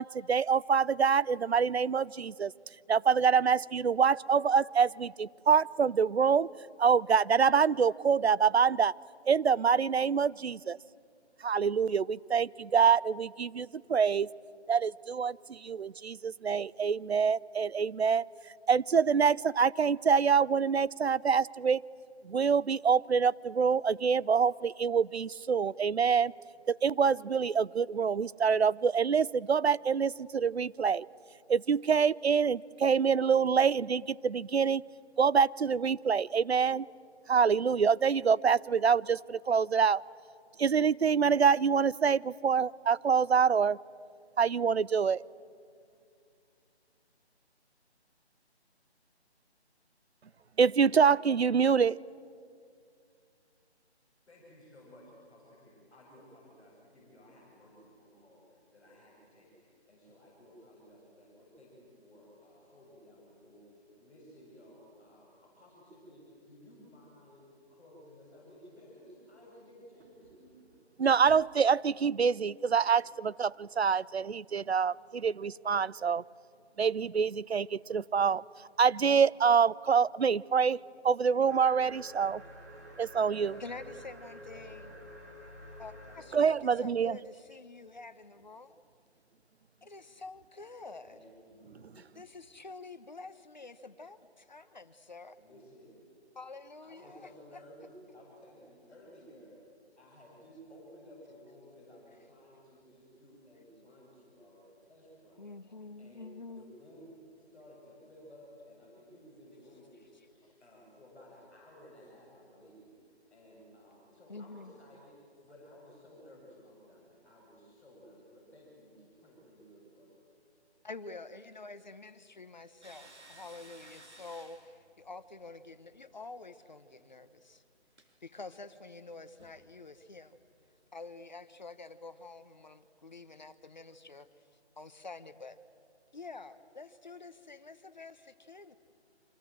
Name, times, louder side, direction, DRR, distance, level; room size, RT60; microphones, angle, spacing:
voice 1, 0.0-2.5 2.9-6.5 6.8-8.9 9.3-10.8 11.4-14.3 14.7-18.3 18.7-21.8 22.2-26.3 26.7-31.1 31.5-34.8 35.2-36.9 37.3-40.0 40.6-43.8 44.4-45.2 50.6-52.0 71.0-76.2 76.8-78.4 78.8-80.8 81.0-82.4 83.0-83.6 86.3-87.2, right 6 dB, 70° right, 22 dB, 0.7 m, -26 dB
voice 2, 54.3-70.6 83.3-83.7 84.5-84.9 86.0-86.3 91.0-92.0 95.4-96.1 96.8-99.6 100.0-105.5 106.0-115.1 115.4-120.2, equal, 5° left, -15 dB, 5.3 m, -56 dB
sound 1, 81.5-86.4, equal, 15° right, 2.1 m, -50 dB
voice 3, 83.6-84.9 85.8-88.8 89.8-91.2 92.1-95.4 96.3-97.3 105.4-106.7 110.4-110.5 114.3-114.7 120.8-127.6 128.2-130.4 130.9-134.3 134.8-135.6 136.1-138.7, left 3 dB, 40° left, 12 dB, 1.2 m, -47 dB
sound 2, 122.8-126.3 126.6-126.8 127.9-128.1 129.1-129.2 129.4-129.7 130.0-130.1 130.7-130.8, right 2 dB, 85° right, 5.5 m, -56 dB
29.0 x 26.0 x 7.8 m, 2.3 s
figure-of-eight pair, 175°, 33 cm